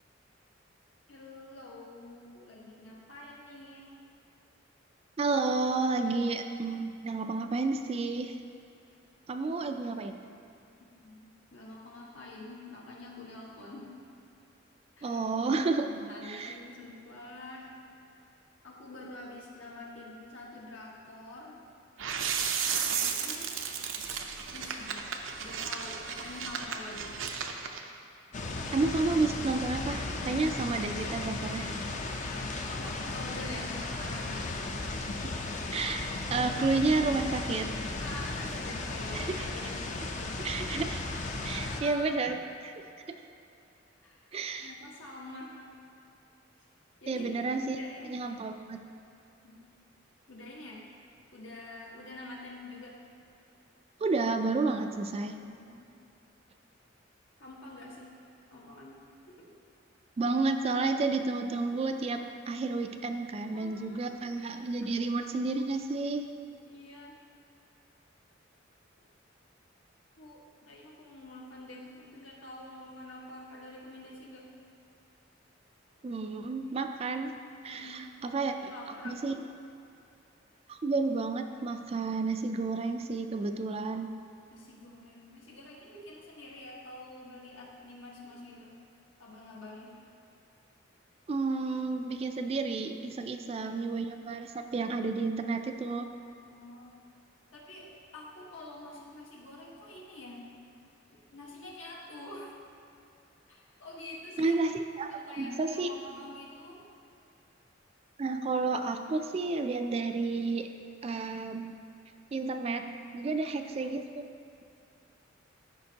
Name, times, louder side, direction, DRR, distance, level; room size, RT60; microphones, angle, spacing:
voice 1, 1.1-3.9 10.9-13.9 15.0-15.2 15.6-17.8 18.6-21.6 22.7-23.5 24.5-25.0 25.4-27.1 32.2-34.5 38.0-40.0 41.4-42.4 44.0-44.3 44.6-45.6 47.0-47.3 47.7-48.2 49.4-49.6 50.3-50.9 51.3-53.0 55.5-55.9 57.4-58.1 58.5-59.0 59.3-59.6 63.5-64.2 66.7-67.2 70.2-74.5 77.7-78.1 78.5-79.4 84.5-88.8 89.2-90.0 93.3-93.7 96.4-97.1 97.5-100.5 101.1-102.6 103.5-104.5 105.1-106.8 113.2-113.7, left 2 dB, 75° left, -3 dB, 1.4 m, -47 dB
voice 2, 5.2-8.4 9.3-10.1 15.0-15.9 16.2-16.6 28.7-31.7 35.2-35.3 35.7-37.7 39.1-39.5 40.4-41.0 41.4-42.4 44.3-44.7 47.1-47.8 48.0-48.8 54.0-55.4 60.2-66.3 76.0-77.3 77.6-78.5 78.9-79.3 80.7-84.2 91.3-96.1 104.4-105.9 108.2-110.7 111.0-111.7 112.3-114.3, right 3 dB, 30° right, 7 dB, 0.3 m, -31 dB
sound 1, 22.0-27.8, right 7 dB, 75° right, 0.6 m, -34 dB
sound 2, 28.3-41.8, left 2 dB, 40° left, 0.5 m, -35 dB
13.0 x 5.1 x 2.8 m, 2.6 s
head